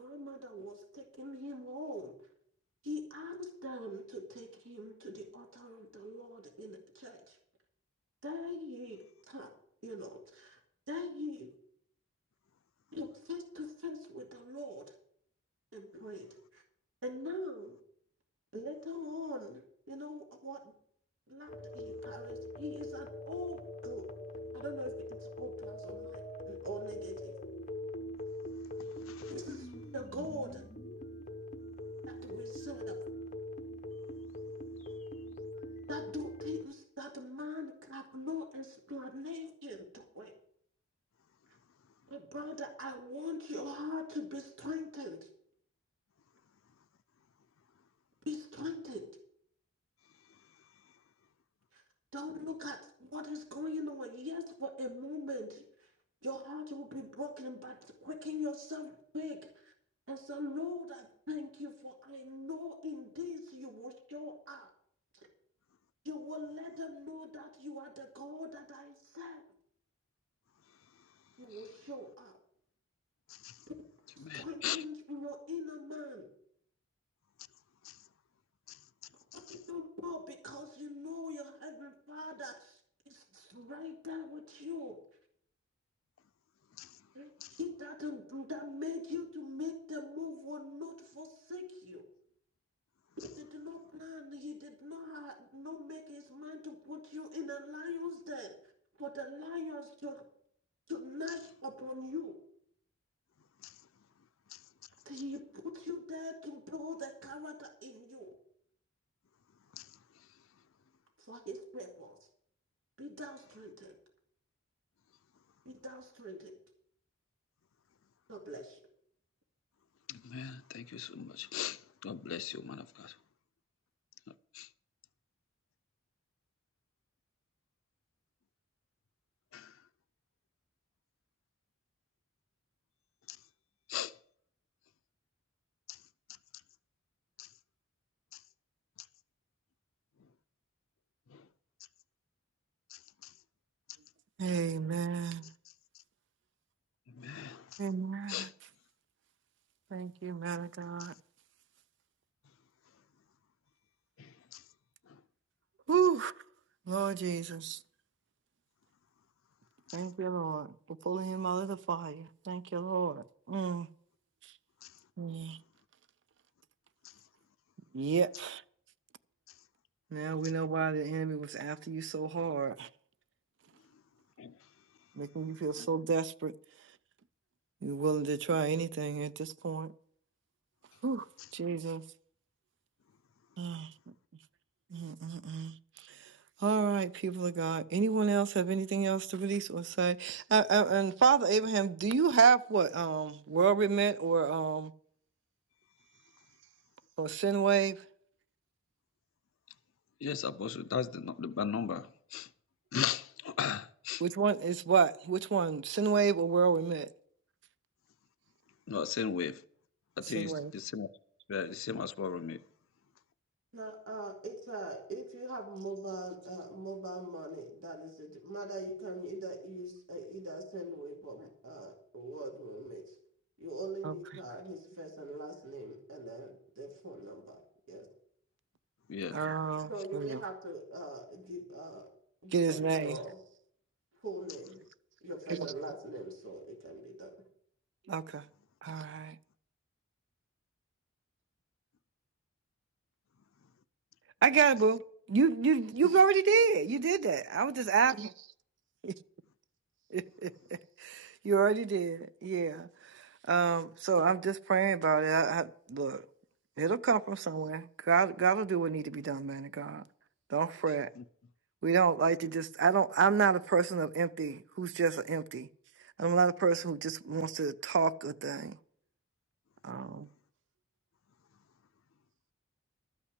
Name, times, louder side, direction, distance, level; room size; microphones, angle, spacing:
voice 1, 0.0-2.1 2.8-7.4 8.2-9.5 9.8-10.6 10.9-11.5 12.9-14.8 15.7-16.6 17.0-17.8 18.5-20.7 21.3-24.1 24.5-27.3 29.3-30.6 32.0-33.0 35.9-40.3 42.1-45.3 48.3-49.1 51.7-51.8 52.1-55.9 56.2-59.7 60.1-64.7 66.0-69.4 71.4-72.3 74.2-76.3 79.3-82.8 83.1-85.0 87.1-87.3 87.6-92.0 93.4-98.6 99.0-100.2 100.9-102.4 105.0-105.4 105.7-108.3 111.2-112.1 113.0-113.9 115.6-116.5 118.3-118.8 213.7-223.2 223.6-227.6 227.9-228.1 229.9-232.1 232.4-233.4 234.2-234.8 235.2-237.3, left 1 dB, 85° right, 2.5 m, -42 dB
sound 1, 21.5-36.6, left 1 dB, 35° left, 1.0 m, -43 dB
voice 2, 74.2-74.8 86.8-86.9 120.1-123.1 124.6-124.7 129.5-129.7 133.9-134.1 147.2-147.6 148.3-148.5 174.4-174.5 175.8-175.9 200.2-202.5 202.9-204.2 208.9-209.6 210.2-211.1 211.5-212.6 229.1-229.4 261.2-261.3, left 7 dB, 90° left, 0.5 m, -36 dB
voice 3, 144.4-145.5 147.8-148.5 149.9-151.1 155.9-156.3 156.9-157.8 159.9-163.9 165.2-165.6 167.9-168.6 170.1-172.9 175.2-176.5 177.8-179.9 181.0-181.2 181.5-182.0 183.6-183.9 184.9-185.8 186.6-194.9 197.2-198.0 204.2-207.1 210.2-210.7 224.0-224.1 229.3-230.4 232.5-233.2 235.5-235.7 238.1-238.4 238.8-239.3 244.4-245.0 245.3-248.3 249.0-249.1 250.1-256.2 256.8-260.0 260.5-261.1 261.8-265.7 266.2-268.8 269.8-270.3, right 6 dB, 60° right, 0.4 m, -29 dB
12.5 x 5.7 x 8.2 m
head